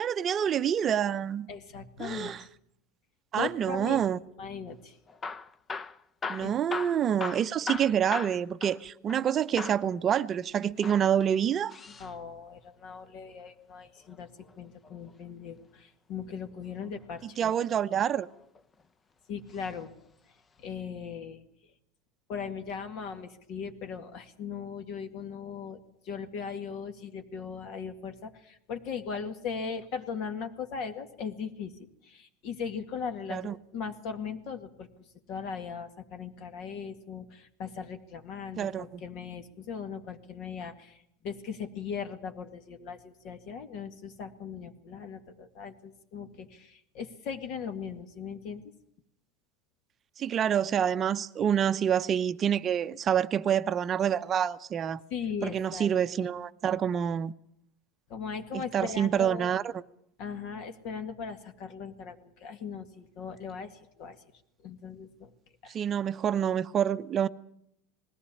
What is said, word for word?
Claro, tenía doble vida. Exactamente. Ah, Otra vez, no. imagínate. No, eso sí que es grave, porque una cosa es que sea puntual, pero ya que tenga una doble vida, No, era una doble vida y uno ahí sin darse cuenta como un pendejo. Como que lo cogieron de y te ha parche. vuelto a hablar. Sí, claro. Eh, por ahí me llama, me escribe, pero ay, no, yo digo no, yo le pido a Dios y le pido a Dios fuerza, porque igual usted perdonar una cosa de esas es difícil. Y seguir con la relación Claro, más tormentoso, porque usted toda la vida va a sacar en cara eso, va a estar reclamando claro. cualquier media de discusión o cualquier media vez que se pierda, por decirlo así, usted va a decir, ay, no, esto está con doña fulana, ta, ta, ta. Entonces, como que es seguir en lo mismo, ¿sí me entiendes? Sí, claro, o sea, además una si va a seguir, tiene que saber que puede perdonar de verdad, o sea, Sí, porque no sirve exacto. sino estar como, Como ahí como estar sin esperando, perdonar. ajá, esperando para sacarlo en cara, como que, ay, no, sí, lo- le voy a decir, lo voy a decir. Entonces, como que, Sí, no, mejor no, mejor lo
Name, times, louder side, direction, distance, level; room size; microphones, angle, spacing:
voice 1, 0.0-1.5 2.0-2.4 3.3-4.2 6.3-11.7 17.2-18.3 33.3-33.5 38.6-39.0 50.2-55.0 55.4-57.3 58.5-59.8 65.7-67.3, right 9 dB, 30° right, 0.7 m, -27 dB
voice 2, 1.5-2.5 3.4-4.1 4.4-5.0 6.4-6.5 12.0-14.3 14.6-17.5 19.3-19.9 20.6-21.4 22.3-25.8 26.0-31.7 32.0-34.9 35.3-48.6 55.1-55.9 58.1-59.6 60.2-64.2 64.6-65.3 65.6-65.8, left 6 dB, 50° left, 2.0 m, -38 dB
Hammer / Drill, 5.1-9.3 9.6-9.9 10.7-12.1 13.9-15.1 16.8-17.3 18.0-18.8 19.5-19.8 20.1-20.2 20.8-20.9, left 4 dB, 20° left, 0.7 m, -39 dB
20.5 x 16.0 x 8.5 m
supercardioid pair, 145°, 0 cm